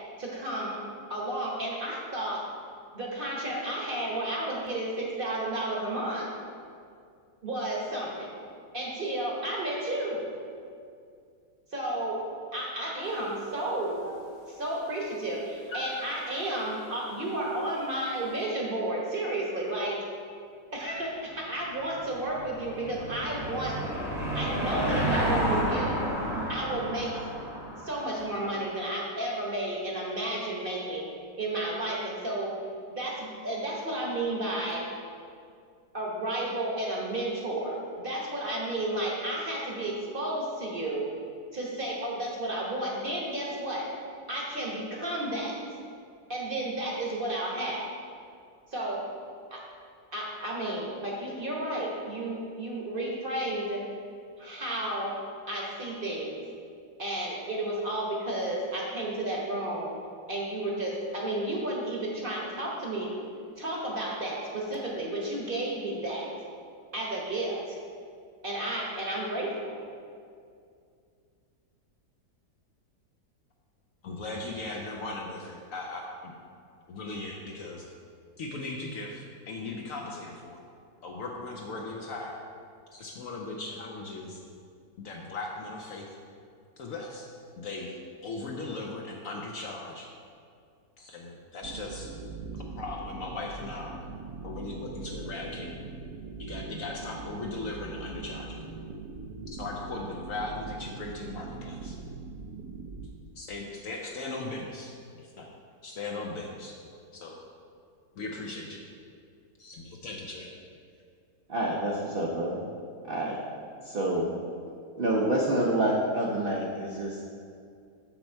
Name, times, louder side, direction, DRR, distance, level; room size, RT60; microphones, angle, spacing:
voice 1, 0.2-0.8 1.1-2.4 2.9-6.3 7.4-8.3 8.7-10.2 11.7-12.2 12.5-14.0 14.5-20.0 20.7-23.8 24.3-26.1 26.5-27.1 27.8-31.0 31.4-32.5 32.9-34.8 35.9-41.1 41.5-43.9 44.3-45.8 46.3-47.8 48.7-49.0 49.5-49.6 50.1-53.8 54.4-55.2 55.5-56.4 57.0-59.9 60.3-63.1 63.6-66.3 66.9-67.8 68.4-69.7, right 1 dB, 40° right, -3 dB, 1.0 m, -32 dB
sound 1, 13.0-18.4, equal, 45° left, 1.4 m, -46 dB
Car passing by / Engine, 21.8-28.7, right 1 dB, ahead, 0.9 m, -31 dB
voice 2, 74.0-76.3 76.9-77.9 78.4-80.6 81.0-82.4 82.9-84.4 85.0-86.1 86.8-87.3 87.6-90.1 91.0-92.1 92.5-93.9 94.4-95.7 96.4-98.6 99.5-102.0 103.4-105.5 105.8-106.8 107.1-107.4 108.2-108.8 109.6-110.5, left 3 dB, 65° left, 0 dB, 0.9 m, -38 dB
sound 2, 91.6-103.1, right 4 dB, 70° right, 1.0 m, -41 dB
voice 3, 111.5-112.6 113.0-113.4 113.8-114.3 115.0-117.3, right 1 dB, 55° right, -2 dB, 0.6 m, -27 dB
6.6 x 6.1 x 4.4 m, 2.3 s
omnidirectional pair, 1.9 m